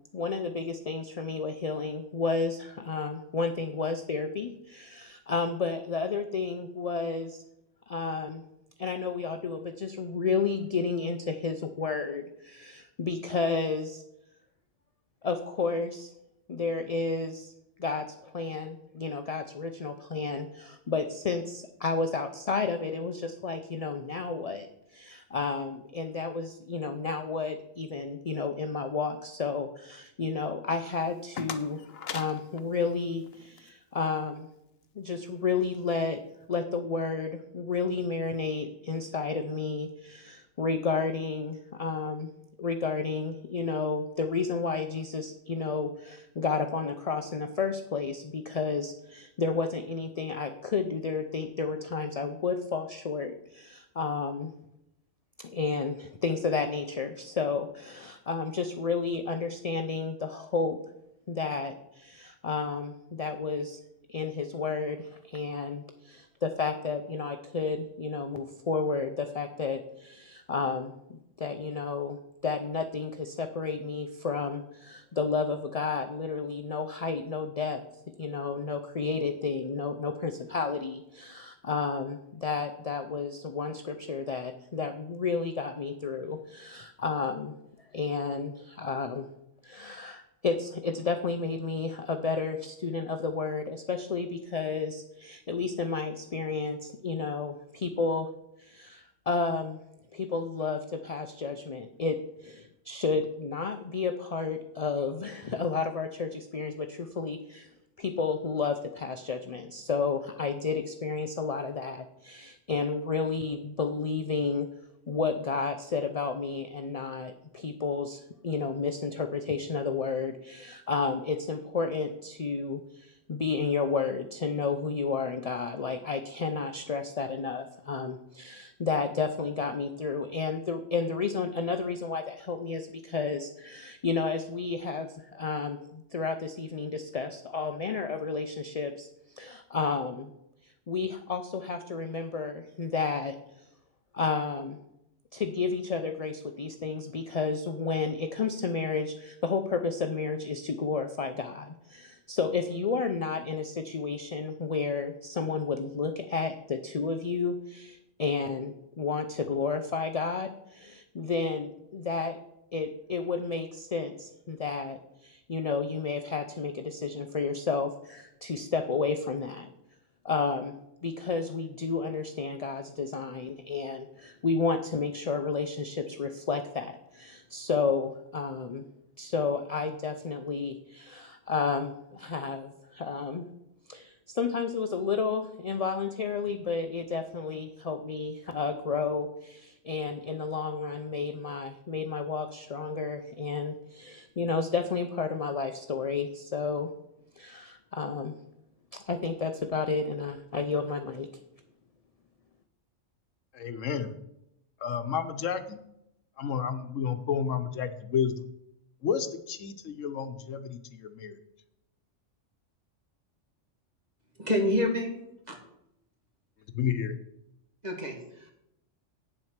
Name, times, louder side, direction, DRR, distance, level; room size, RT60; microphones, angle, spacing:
voice 1, 0.1-7.4 7.9-8.4 8.8-14.0 15.2-16.1 16.5-17.5 17.8-31.8 32.1-34.5 35.0-36.2 36.5-42.3 42.6-54.5 55.4-60.8 61.3-63.8 64.1-77.8 78.2-87.6 87.9-89.3 89.6-98.3 98.6-99.8 100.1-107.7 108.0-114.7 115.1-139.1 139.4-140.3 140.9-143.4 144.1-144.8 145.3-162.4 162.7-169.7 170.2-170.7 171.0-178.8 179.2-183.5 183.9-196.9 197.4-198.4 198.9-201.3, left 5 dB, 40° left, 7 dB, 0.5 m, -31 dB
sound 1, 30.9-33.7, left 6 dB, 60° left, 0.9 m, -41 dB
voice 2, 203.5-204.2 204.8-205.8 206.4-208.3 209.0-211.4 216.7-217.2, left 7 dB, 80° left, 10 dB, 1.2 m, -31 dB
voice 3, 214.4-215.1 215.5-215.6 217.8-218.5, left 1 dB, 35° right, 1 dB, 2.1 m, -28 dB
8.9 x 7.7 x 5.8 m, 0.82 s
omnidirectional pair, 1.3 m